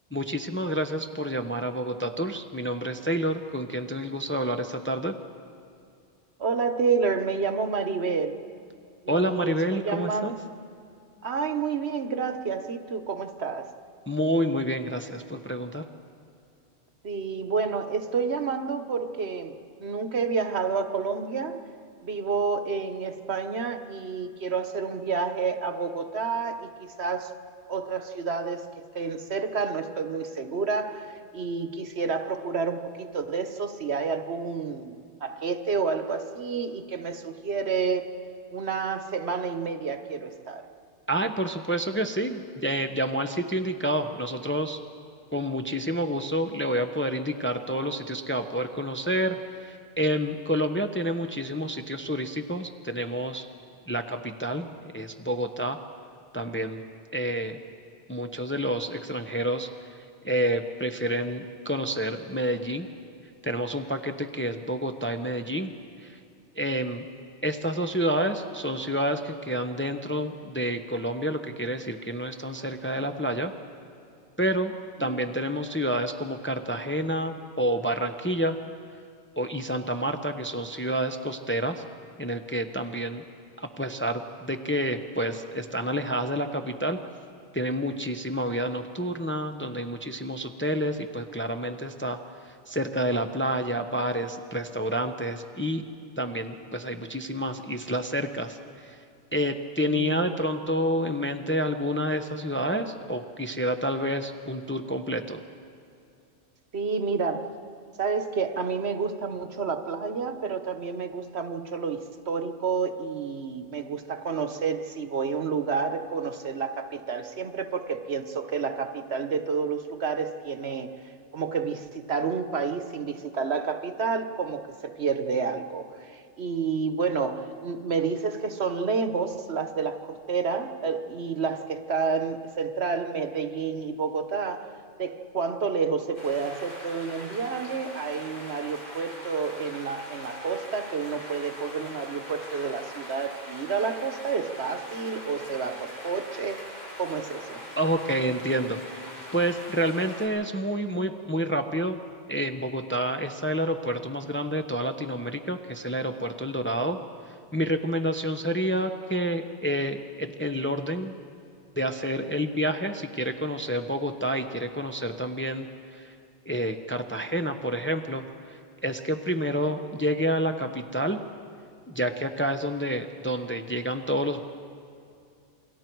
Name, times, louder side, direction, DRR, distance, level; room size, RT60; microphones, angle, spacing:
voice 1, 0.1-5.1 9.1-10.4 14.1-15.9 41.1-44.8 45.3-53.4 53.9-54.7 54.9-55.8 56.3-56.8 57.1-57.6 58.1-60.0 60.2-62.9 63.4-65.7 66.0-66.2 66.6-67.0 67.4-73.5 74.4-74.7 75.0-78.6 79.4-81.8 82.2-83.2 83.6-87.0 87.5-92.2 92.4-95.8 96.2-99.0 99.3-105.4 147.8-148.8 149.3-152.0 152.3-157.0 157.5-161.2 161.8-166.1 166.5-168.6 168.8-171.2 171.9-174.4, equal, 10° left, 6 dB, 0.7 m, -29 dB
voice 2, 6.4-8.4 9.0-10.3 11.2-13.7 17.0-21.6 22.0-26.7 27.0-27.3 27.7-28.6 28.9-38.1 38.5-40.7 75.0-75.2 99.9-100.4 106.7-107.5 108.0-120.9 121.3-134.7 135.0-146.6 147.0-147.6, right 5 dB, 65° right, 8 dB, 1.3 m, -29 dB
sound 1, 136.1-150.3, equal, 50° left, 8.4 m, -42 dB
28.5 x 23.5 x 4.6 m, 2.4 s
omnidirectional pair, 1.2 m